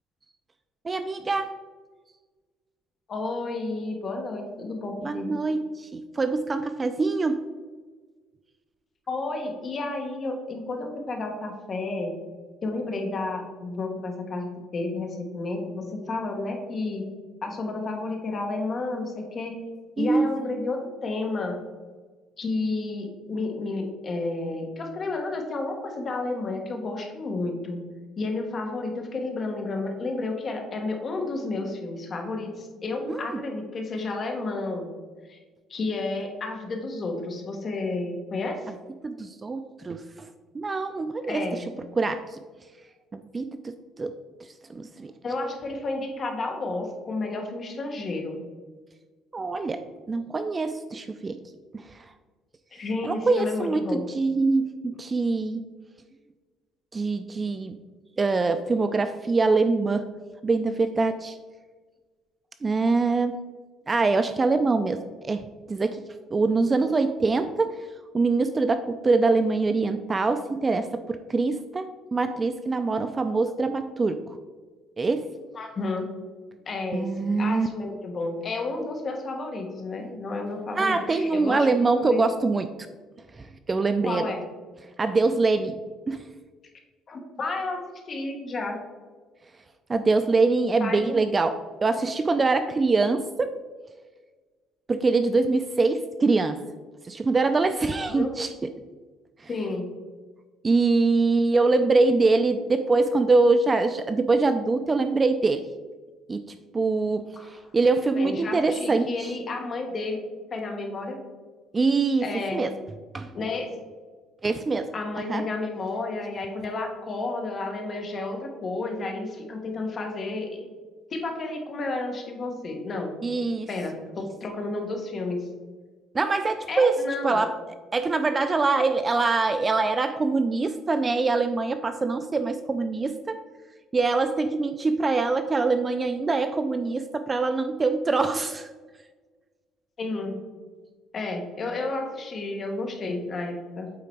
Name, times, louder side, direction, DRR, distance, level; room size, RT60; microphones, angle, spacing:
voice 1, 0.8-1.5 5.0-7.4 20.0-20.3 33.1-33.4 39.0-40.3 40.5-41.6 42.0-42.4 43.1-44.1 44.4-45.1 49.3-51.4 51.7-52.1 53.0-55.6 56.9-57.7 58.2-60.1 60.4-61.4 62.6-63.4 63.9-66.0 66.3-67.9 68.1-74.4 75.0-75.3 76.9-77.7 80.8-82.7 83.3-84.3 85.0-85.8 86.1-86.3 89.9-93.6 94.9-96.6 97.0-98.5 99.4-99.5 100.6-105.6 106.3-109.3 111.7-112.7 113.1-113.3 114.4-114.9 115.3-115.4 123.2-123.7 124.2-124.3 126.1-127.6 127.9-133.4 133.9-138.7, right 3 dB, 20° right, 9 dB, 0.3 m, -24 dB
voice 2, 3.1-5.4 9.1-12.1 12.6-17.1 17.4-19.5 20.0-21.6 22.4-27.8 28.2-34.9 35.2-35.4 35.7-38.7 41.3-41.6 45.2-48.4 52.7-54.0 75.5-76.1 76.7-82.2 84.0-84.4 87.1-88.8 90.8-91.2 98.0-98.3 99.5-99.9 107.4-107.5 108.2-110.2 110.5-111.2 112.2-112.7 113.3-113.7 114.9-120.7 121.1-123.1 123.7-125.4 126.7-127.4 140.0-140.4 141.1-143.9, left 3 dB, 35° left, 3 dB, 1.3 m, -31 dB
8.4 x 3.8 x 4.6 m, 1.4 s
cardioid pair, 150°, 0 cm